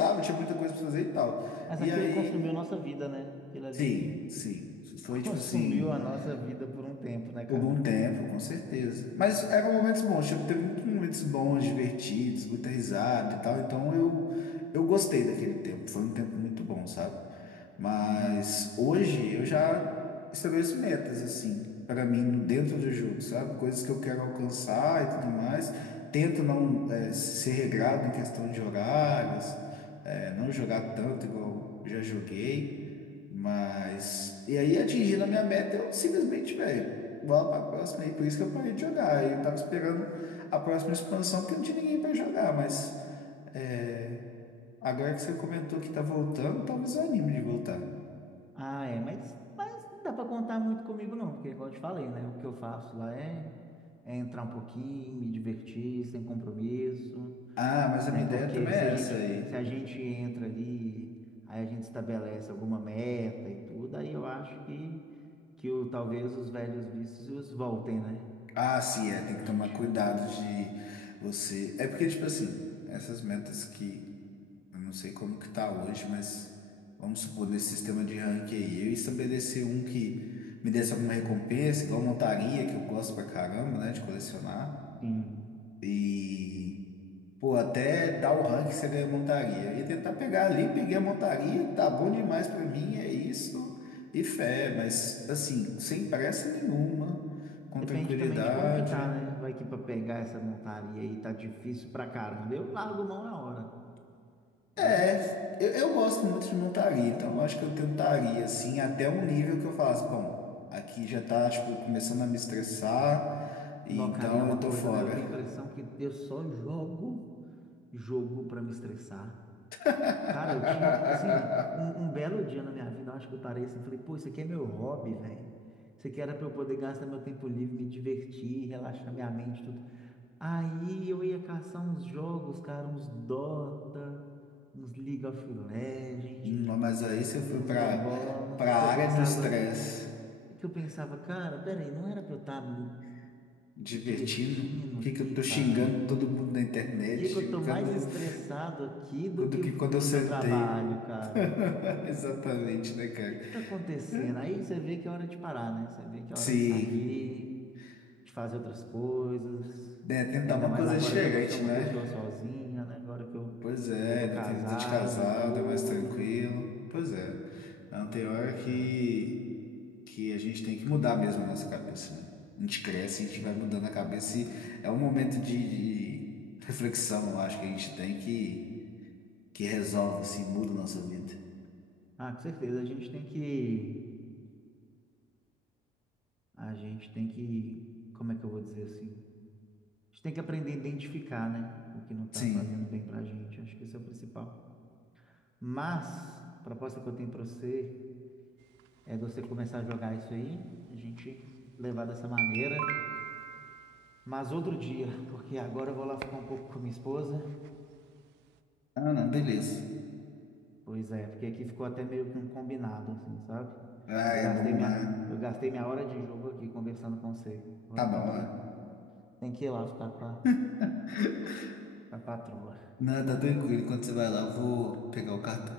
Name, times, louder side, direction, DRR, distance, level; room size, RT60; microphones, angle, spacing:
voice 1, 0.0-2.4 3.8-4.0 4.3-4.6 4.9-5.9 7.5-17.1 17.4-19.8 20.3-21.6 21.9-32.7 33.3-36.9 37.2-42.9 43.5-44.2 44.8-47.8 57.6-59.5 68.6-72.6 72.9-74.0 74.7-76.5 77.0-84.8 85.8-86.7 87.4-97.2 97.7-99.1 104.8-105.3 105.6-110.3 110.7-115.2 119.8-121.7 129.1-129.3 135.8-135.9 136.4-138.0 138.6-140.1 141.6-141.8 143.8-144.7 145.0-148.3 149.4-150.7 151.3-153.7 154.1-154.3 156.4-156.9 157.8-157.9 160.0-162.0 163.6-169.4 170.1-172.3 172.6-176.2 176.6-178.6 179.5-181.2 192.3-192.8 209.0-209.8 214.1-215.1 218.0-218.5 220.4-221.8 223.0-225.7, left 6 dB, 55° left, 6 dB, 1.4 m, -31 dB
voice 2, 1.7-4.2 5.1-7.7 18.0-18.4 48.5-49.2 49.6-53.5 54.0-57.4 58.1-59.1 59.5-61.1 61.5-65.0 65.6-68.3 69.3-70.2 85.0-85.5 97.8-103.7 104.8-105.3 113.9-117.2 117.9-119.3 120.3-121.5 121.8-125.5 126.0-130.1 130.4-134.2 134.7-136.8 137.4-139.5 140.6-142.9 143.9-146.0 147.2-151.5 153.3-157.5 158.3-159.9 160.4-163.5 164.1-166.4 167.9-169.0 173.3-173.8 182.2-184.0 186.6-187.8 188.1-189.2 190.2-194.5 195.6-196.4 196.6-197.9 199.1-201.4 201.8-202.9 204.3-207.5 210.9-213.7 214.3-215.0 215.3-217.6 217.9-218.5 219.4-220.4 222.1-222.9, right 1 dB, 5° right, 3 dB, 1.0 m, -37 dB
sound 1, 198.8-198.9 199.9-200.0 201.2-201.3 201.8-201.9 202.2-204.2 205.3-205.4 205.8-205.9 206.2-206.6 206.9-207.0 207.2-207.3 207.6-207.8, right 13 dB, 75° right, 0.6 m, -36 dB
20.0 x 12.0 x 4.9 m, 2.4 s
cardioid pair, 145°, 18 cm